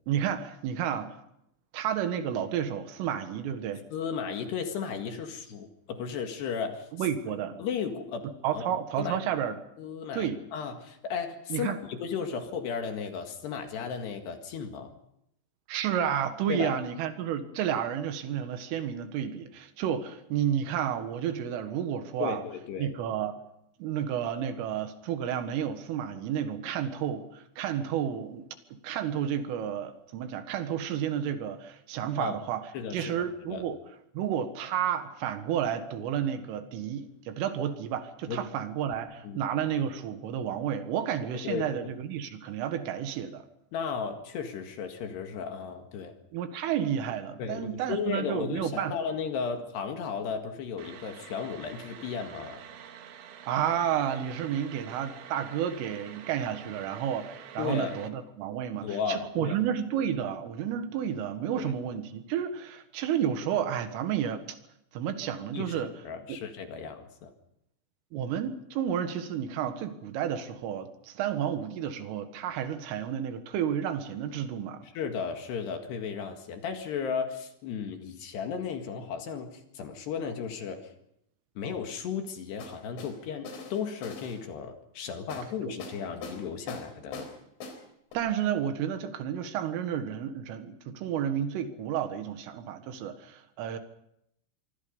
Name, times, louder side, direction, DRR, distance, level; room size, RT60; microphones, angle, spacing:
voice 1, 0.1-1.2 1.7-3.8 7.0-7.6 8.4-9.6 10.1-10.4 11.5-11.8 15.7-22.4 22.8-23.3 23.8-28.4 28.8-32.7 32.9-33.8 34.2-43.4 46.3-48.9 53.5-64.6 64.9-65.9 66.3-66.4 68.1-74.9 85.7-85.8 88.1-93.8, right 9 dB, 80° right, 8 dB, 4.2 m, -31 dB
voice 2, 3.9-6.9 7.6-8.3 8.5-8.6 9.0-9.2 9.8-14.9 16.5-16.8 22.2-22.9 32.2-32.4 32.7-33.1 33.5-33.6 38.3-38.4 39.2-39.4 41.3-41.8 43.7-46.2 47.4-52.6 57.6-58.0 58.8-59.5 61.6-61.7 65.5-65.8 66.0-67.3 74.9-80.9 81.6-87.3, left 6 dB, 60° left, 5 dB, 3.6 m, -35 dB
sound 1, 50.8-58.1, right 9 dB, 65° right, 3.1 m, -47 dB
sound 2, 82.6-83.1 83.5-84.4 85.3-85.5 85.8-86.4 86.7-87.3 87.6-87.8 88.1-88.2, left 3 dB, 80° left, 6.6 m, -41 dB
24.5 x 24.5 x 5.4 m, 0.76 s
omnidirectional pair, 5.8 m